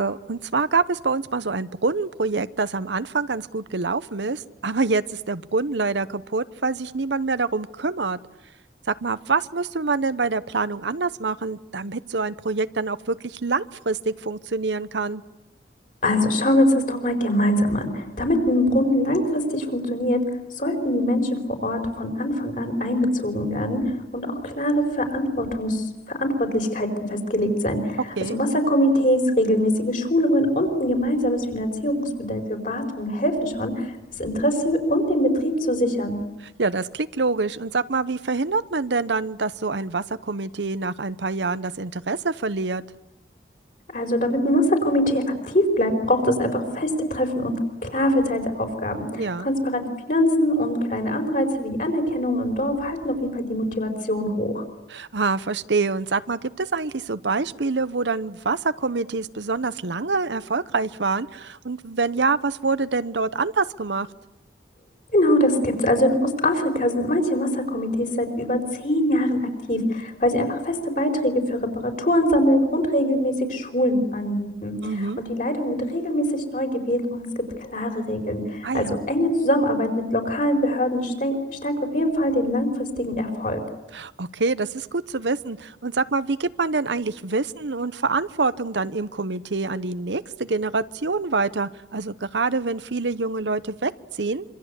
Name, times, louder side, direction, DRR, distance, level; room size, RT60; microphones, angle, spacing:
voice 1, 0.0-8.2 8.9-15.2 28.2-28.4 36.6-42.8 49.2-49.5 54.9-64.1 74.8-75.2 78.6-79.0 83.9-93.9 94.2-94.4, right 4 dB, 90° right, 14 dB, 0.9 m, -26 dB
voice 2, 16.0-20.3 20.6-28.0 28.3-33.9 34.2-36.2 43.9-49.8 50.1-54.6 65.1-74.8 75.2-77.3 77.6-83.6, equal, 45° left, 4 dB, 4.7 m, -23 dB
26.5 x 25.5 x 8.2 m, 0.95 s
head